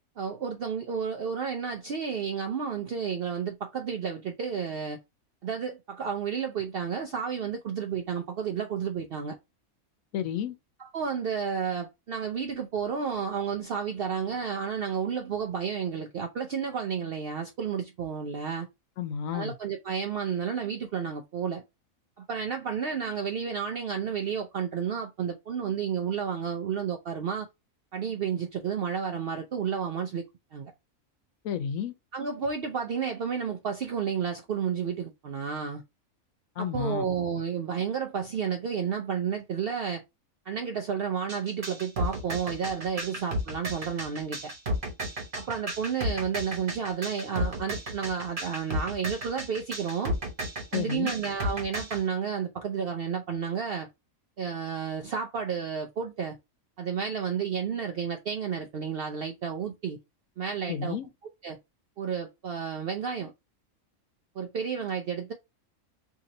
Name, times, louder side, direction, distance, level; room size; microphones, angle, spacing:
voice 1, 0.2-5.0 5.4-9.4 10.8-18.7 19.3-21.6 22.2-27.5 27.9-30.7 32.1-35.8 36.6-40.0 40.5-44.5 45.4-50.2 50.7-53.9 54.4-56.4 56.8-60.0 60.4-61.0 61.4-61.6 62.0-63.3 64.4-65.3, right 7 dB, 70° right, 0.5 m, -31 dB
voice 2, 10.1-10.6 19.0-19.5 31.4-31.9 36.6-37.0 50.7-51.1 60.7-61.1, left 8 dB, 75° left, 1.0 m, -31 dB
sound 1, 41.3-52.0, equal, 40° right, 1.1 m, -33 dB
2.9 x 2.7 x 3.9 m
omnidirectional pair, 1.5 m